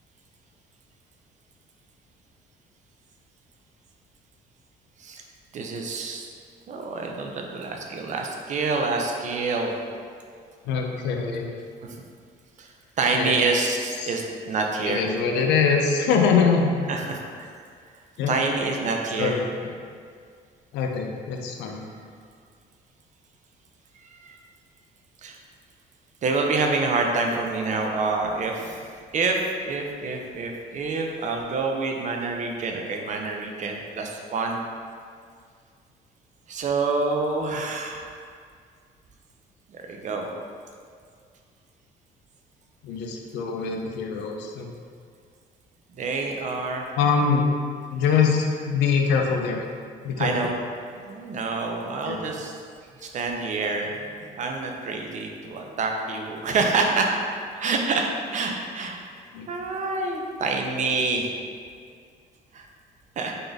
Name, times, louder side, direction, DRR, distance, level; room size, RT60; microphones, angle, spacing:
voice 1, 5.5-6.3 6.7-9.7 11.8-11.9 12.6-12.7 13.0-15.1 16.9-17.5 18.3-19.4 24.1-24.4 25.2-25.4 26.2-28.8 29.1-34.6 36.5-38.1 39.7-40.3 46.0-46.8 50.2-50.6 51.0-52.6 53.0-57.1 57.5-59.0 59.5-61.3 62.5-62.7 63.2-63.3, right 3 dB, 45° right, 2 dB, 0.6 m, -27 dB
voice 2, 10.7-11.6 13.1-13.3 14.0-14.1 14.9-16.8 18.2-18.3 19.2-19.5 20.7-21.8 42.8-44.7 47.0-47.4 47.9-49.6 50.0-50.5 52.1-52.2 59.3-59.5, left 5 dB, 90° left, 2 dB, 0.5 m, -23 dB
3.9 x 3.8 x 3.4 m, 2.1 s
cardioid pair, 110°, 17 cm